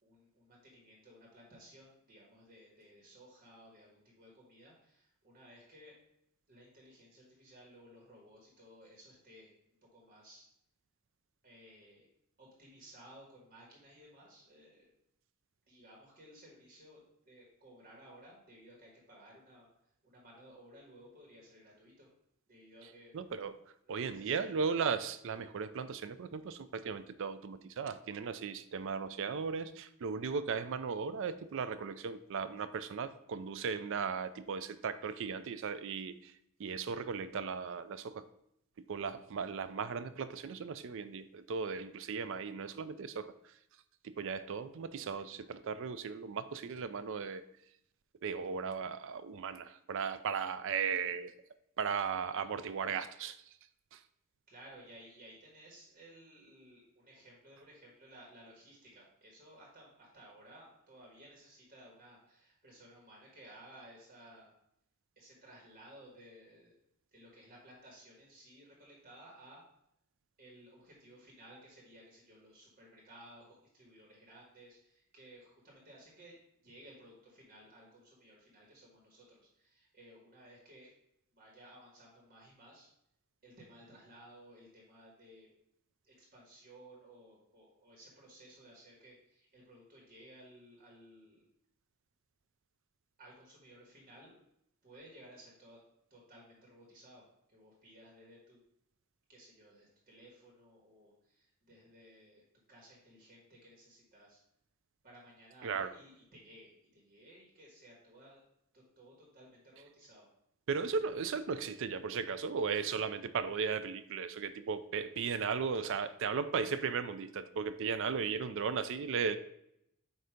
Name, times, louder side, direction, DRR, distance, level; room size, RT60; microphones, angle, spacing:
voice 1, 0.0-6.0 6.5-9.5 9.8-10.5 11.4-12.1 12.4-14.9 15.7-19.7 20.0-22.1 22.5-23.2 23.8-24.5 54.5-64.5 65.1-66.7 67.1-69.6 70.4-80.9 81.3-82.9 83.4-85.5 86.0-91.4 93.2-94.4 94.8-95.8 96.1-98.6 99.3-102.4 102.7-104.4 105.0-108.4 108.7-110.3, right 1 dB, 45° right, -2 dB, 1.6 m, -57 dB
voice 2, 23.1-23.6 23.9-36.3 36.6-38.3 38.8-43.3 44.0-47.4 48.2-51.3 51.8-53.4 53.9-54.0 105.6-105.9 110.7-119.4, right 6 dB, 60° right, 13 dB, 0.4 m, -36 dB
7.7 x 2.8 x 5.1 m, 0.75 s
head